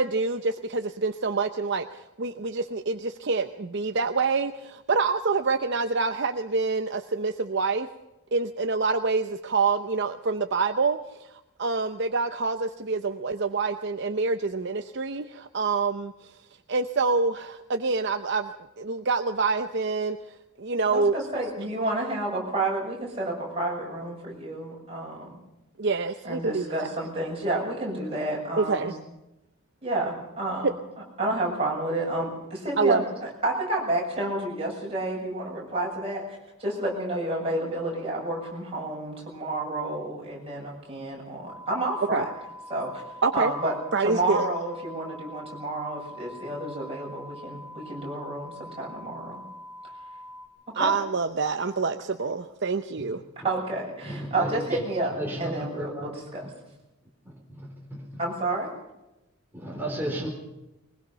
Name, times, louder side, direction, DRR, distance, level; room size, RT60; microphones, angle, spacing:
voice 1, 0.0-7.9 8.3-16.4 16.7-20.2 20.6-21.2 25.8-26.9 28.6-28.9 30.6-30.7 32.8-33.0 42.1-42.3 43.2-43.5 43.9-44.5 50.7-53.2, right 4 dB, 55° right, 8 dB, 0.7 m, -26 dB
voice 2, 20.9-25.4 26.2-28.9 29.8-30.7 31.2-36.2 36.6-42.3 42.7-43.0 43.3-43.7 44.0-49.4 50.8-50.9 53.4-56.4 58.2-58.7, right 2 dB, 25° right, -2 dB, 7.2 m, -30 dB
sound 1, 41.5-50.5, left 1 dB, 55° left, 1.8 m, -44 dB
voice 3, 54.0-54.8 55.1-56.1 56.4-56.5 57.2-58.2 59.5-60.3, right 1 dB, 10° right, -2 dB, 4.0 m, -34 dB
22.5 x 20.0 x 5.7 m, 0.93 s
head